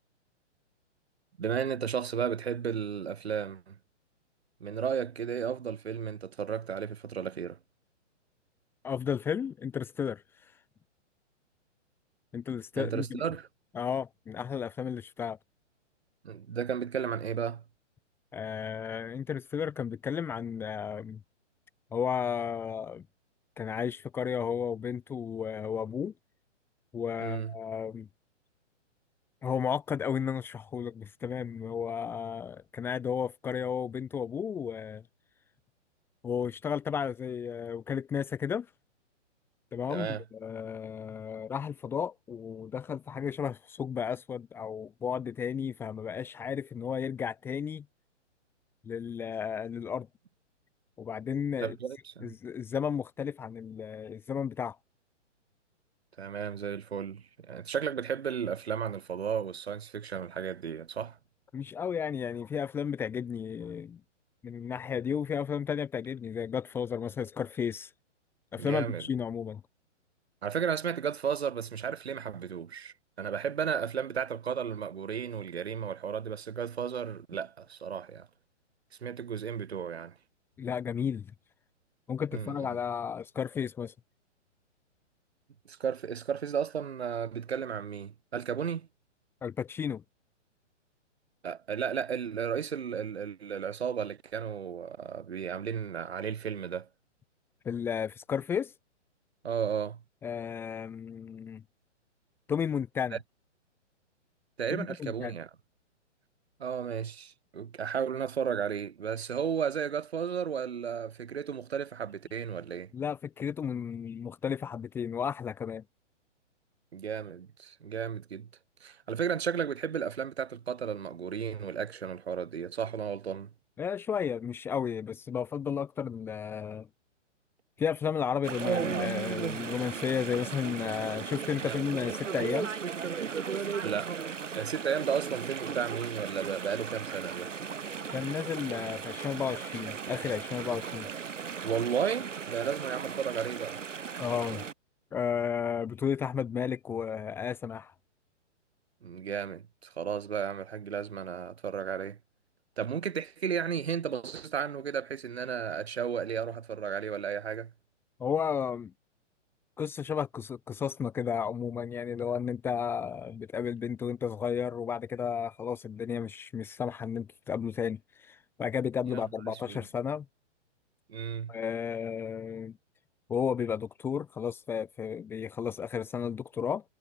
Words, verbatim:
بما ان انت شخص بقى بتحب الافلام، من رأيك كده ايه افضل فيلم انت اتفرجت عليه في الفترة الأخيرة؟ افضل فيلم انترستيلر. انترستيلر انت انترستيلر. اه من احلى الافلام اللي شفتها. ده كان بيتكلم عن ايه بقى؟ آه انترستيلر كان بيتكلم عن آه هو كان عايش في قرية هو وبنته و- وابوه. امم وهو معقد قوي ان انا اشرحه لك، بس تمام. هو آه، كان قاعد هو في قرية هو وبنته وابوه و- وهو اشتغل تبع زي آه، وكالة ناسا كده. تمام. تمام. آه راح الفضاء ودخل في حاجة شبه ثقب أسود أو بعد تاني، فما بقاش عارف إن هو يرجع تاني لل... للأرض. وبعدين طب الز- كويس. الز- الزمن مختلف عن ال- الزمن بتاعه. تمام زي الفل، يعني انت شكلك بتحب الافلام عن الفضاء والساينس فيكشن والحاجات دي، صح؟ مش قوي يعني يعني في أفلام بتعجبني من الناحية دي، وفي أفلام تانية بتعجبني زي جاد فازر مثلا، سكارفيس، أفلام جامد. الباتشينو عموما. على فكرة انا سمعت جاد فازر بس مش عارف ليه ما حبيتهوش. انا بحب انا افلام بتاعت القتل المأجورين والجريمة والحوارات دي، بس جاد فازر لا الصراحة يعني. سمعت الجزئين بتوعه يعني. لا جميل، ممكن تتفرج امم على سكارفيس مثلا. سكارف سكارفيس ده اصلا آه، بيتكلم عن مين؟ الكابوني؟ الباتشينو. لا لا لا، الرئيس ال- ال- ال- العصابة اللي كانوا آه، عاملين عليه الفيلم ده. في ال... في سكارفيس. اه اه. آم... تومي مونتانا. تومي تقريبا الكابوني مونتانا. يعني. اه ماشي، احاول ان أنا اتفرج عليه، بس هو زي جاد فازر ولا فكرته مختلفة حبتين ولا ايه؟ لا فكرته من مختلفة حبتين وأحلى كمان. جامد. جامد جدا. على فكرة انت شكلك بتحب الافلام بتاعت القتلة المأجورين والاكشن والحوارات دي، صح ولا أنا غلطان؟ آه، شوية مش قوي، بس بفضل أكتر ال- في أفلام العربي الروم- الرومانسية زي مثلا آه، شفت أنت فيلم ست أيام؟ لا. يعني ست ايام ده اصلا فيلم بتاع مين، ولا بقى- بقاله كام سنة ده؟ كان نازل آه، في ألفين وأربعة وعشرين، آخر ألفين وأربعة وعشرين. والله ده لازم يا عم اتفرج عليه بقى. اه. آه، بطولة أحمد مالك وآية سماحة. جامد، خلاص بقى يا عم الحاج لازم انا اتفرج عليه. طب ممكن تحكي لي يعني انت بصيت عنه كده بحيث ان انا اتشوق ليه اروح اتفرج عليه ولا اي حاجه؟ هو قصة شبه قص- قصصنا كده عموما، يعني لو ان انت بتقابل بنت وانت صغير، وبعد كده خلاص الدنيا مش مش سامحة ان انتوا تتقابلوا تاني. بعد كده بيتقابلوا يا بعد نهار اربعتاشر اسود. سنة. امم آه، وهو بيبقى دكتور خلاص، في في- بيخلص آخر سنة الدكتوراه.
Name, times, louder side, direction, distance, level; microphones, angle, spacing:
voice 1, 1.4-3.8 4.6-7.6 12.8-13.5 16.2-17.6 27.2-27.5 39.9-40.2 51.6-52.3 56.2-61.2 68.6-69.1 70.4-78.3 79.0-80.1 82.3-82.5 85.7-88.9 91.4-96.9 99.4-100.0 103.1-103.2 104.6-105.5 106.6-112.9 116.9-118.5 118.8-123.5 131.6-131.9 133.8-134.3 134.5-137.5 141.6-143.8 149.0-152.2 152.8-157.7 169.1-169.2 169.7-169.9 171.1-171.6, right 7 dB, 60° right, 7.7 m, -34 dB
voice 2, 8.8-10.2 12.3-13.2 13.7-15.4 18.3-21.2 21.9-23.0 23.6-26.1 26.9-28.1 29.4-35.0 36.2-38.7 39.7-47.8 48.8-50.1 51.0-51.8 52.2-54.8 61.5-64.0 64.4-67.9 68.5-69.6 80.6-81.3 82.1-83.9 89.4-90.0 97.6-98.7 100.2-101.6 102.5-103.2 104.7-105.4 112.9-115.8 123.8-126.9 127.8-132.7 138.1-141.1 144.2-144.6 145.1-147.9 158.2-158.9 159.8-170.3 171.5-172.7 173.3-176.8, left 7 dB, 5° left, 2.3 m, -33 dB
Chatter / Stream, 128.4-144.7, right 6 dB, 80° right, 6.9 m, -36 dB
hypercardioid pair, 175°, 37 cm